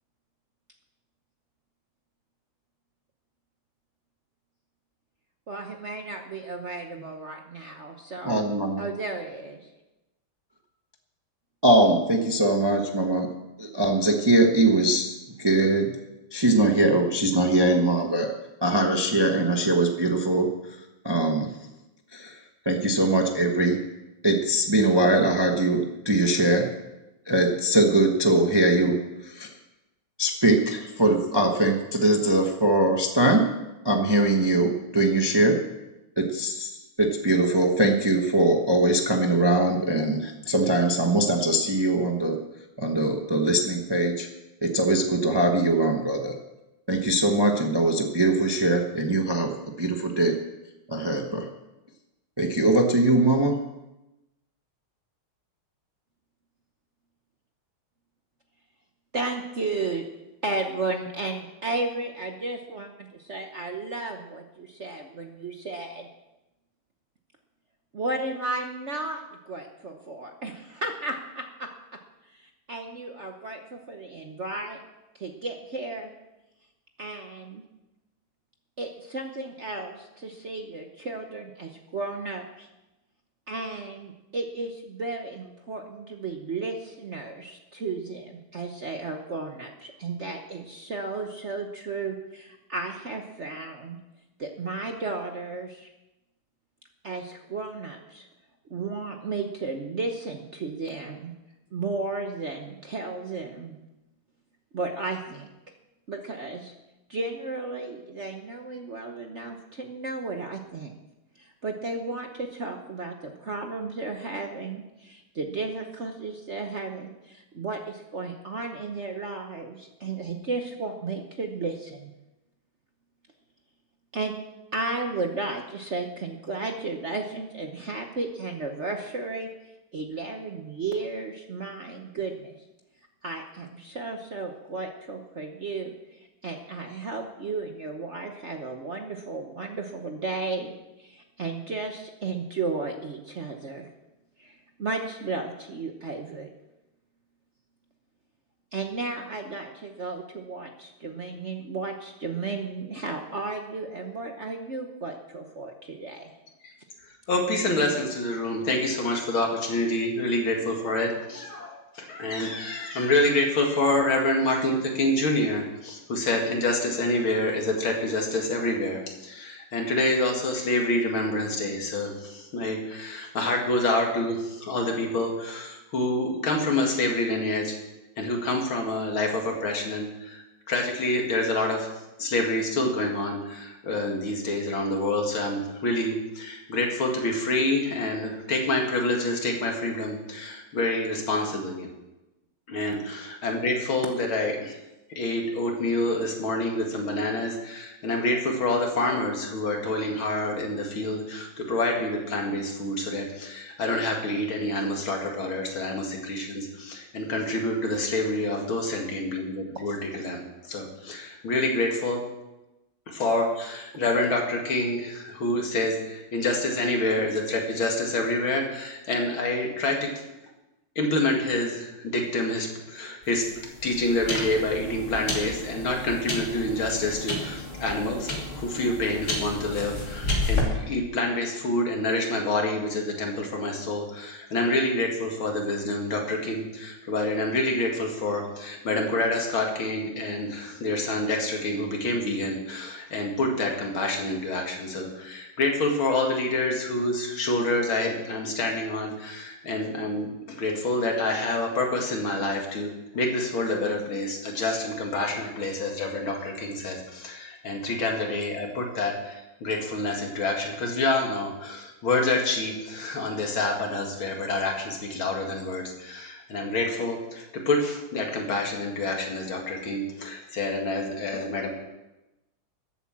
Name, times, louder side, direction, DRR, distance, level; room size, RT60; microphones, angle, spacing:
voice 1, 5.5-8.4 8.8-9.6 59.1-60.1 60.4-66.1 67.9-72.0 72.3-74.8 75.1-76.1 77.0-77.6 78.8-82.7 83.5-94.0 94.4-95.9 97.0-98.3 98.7-101.3 101.7-103.8 104.7-105.5 106.1-106.7 107.1-111.0 111.4-122.1 124.1-124.3 124.7-132.5 133.2-140.7 141.0-143.9 144.4-146.5 148.7-156.3 209.9-210.0, right 3 dB, 45° right, 4 dB, 1.0 m, -34 dB
voice 2, 8.2-8.8 11.6-13.3 13.6-16.0 16.3-18.3 18.6-20.8 21.0-21.6 22.1-23.8 24.2-26.7 27.3-29.5 30.2-33.5 33.8-35.6 36.2-42.4 42.8-44.3 44.6-46.3 46.9-50.4 50.9-51.5 52.4-53.6, right 2 dB, 20° right, 3 dB, 0.7 m, -22 dB
voice 3, 157.3-177.7 178.2-181.9 182.2-191.9 192.7-194.8 195.1-212.2 213.1-220.2 221.0-223.5 223.8-271.7, left 2 dB, 75° left, 1 dB, 2.9 m, -27 dB
sound 1, 223.2-230.6, left 2 dB, 50° left, 3.4 m, -32 dB
13.5 x 8.5 x 7.4 m, 0.99 s
omnidirectional pair, 2.3 m